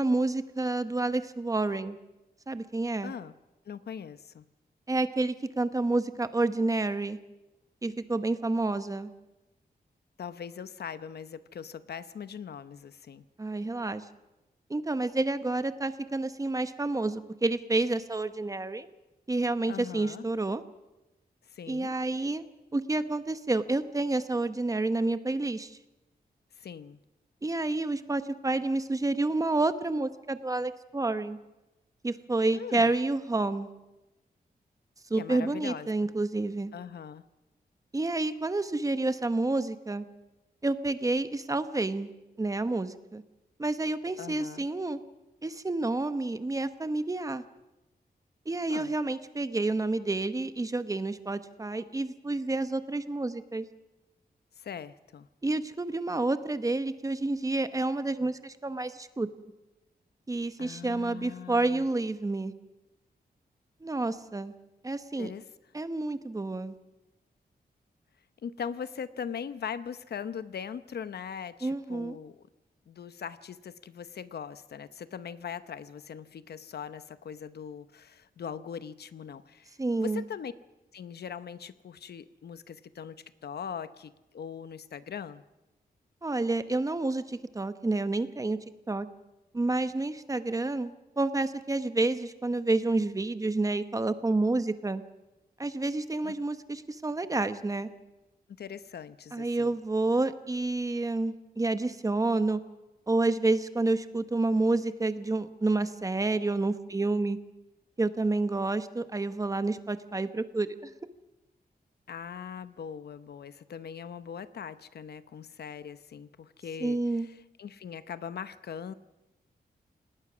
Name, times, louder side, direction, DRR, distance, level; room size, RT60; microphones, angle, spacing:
voice 1, 0.0-2.0 2.5-3.1 4.9-7.2 7.8-9.1 13.4-14.1 14.7-18.9 19.3-20.6 21.7-22.4 22.7-25.8 27.4-31.4 32.0-33.7 35.1-36.7 37.9-40.0 40.6-42.1 42.4-43.2 43.6-45.0 45.4-47.4 48.5-53.6 55.4-59.3 60.3-62.5 63.8-64.5 64.8-65.3 65.7-66.7 71.6-72.2 79.8-80.2 86.2-88.6 88.9-89.1 89.5-90.9 91.2-95.0 95.6-97.9 99.3-102.6 103.1-107.4 108.0-110.9 116.8-117.3, right 2 dB, 20° right, 11 dB, 1.0 m, -29 dB
voice 2, 3.0-3.3 3.7-4.4 10.2-13.2 19.7-20.3 21.5-21.9 26.5-27.0 32.5-32.9 35.2-35.9 36.7-37.2 44.2-44.6 48.7-48.9 54.6-55.3 60.6-61.9 65.2-65.4 68.4-72.3 72.9-79.7 80.0-80.5 80.9-83.2 83.4-85.4 96.2-96.3 98.5-99.7 112.1-118.9, left 7 dB, 80° left, 13 dB, 0.9 m, -40 dB
28.0 x 19.0 x 6.2 m, 1.0 s
wide cardioid pair, 155°, 17 cm